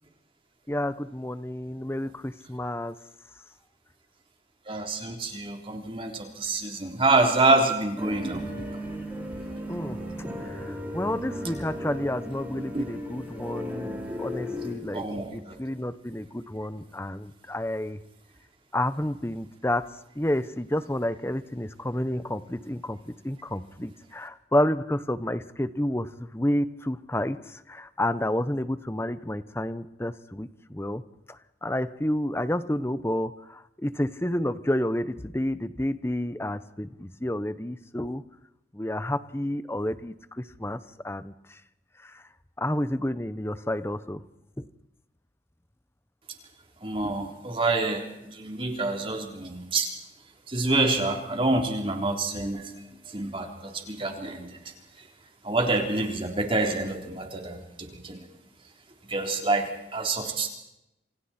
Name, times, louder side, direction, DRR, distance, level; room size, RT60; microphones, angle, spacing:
voice 1, 0.7-2.9 9.7-10.0 10.4-15.1 15.3-18.0 18.7-19.9 20.1-31.0 31.3-38.2 38.7-40.8 41.0-41.3 42.0-42.2 42.6-44.2 44.6-44.7, left 1 dB, 15° left, 13 dB, 0.9 m, -30 dB
voice 2, 4.7-8.7 12.7-12.9 14.9-15.6 46.8-49.9 50.5-52.7 53.1-54.6 55.4-58.2 59.1-60.5, right 2 dB, 30° right, 2 dB, 3.6 m, -27 dB
sound 1, 8.0-14.7, equal, 10° right, 5.6 m, -35 dB
29.0 x 26.5 x 4.4 m, 0.87 s
head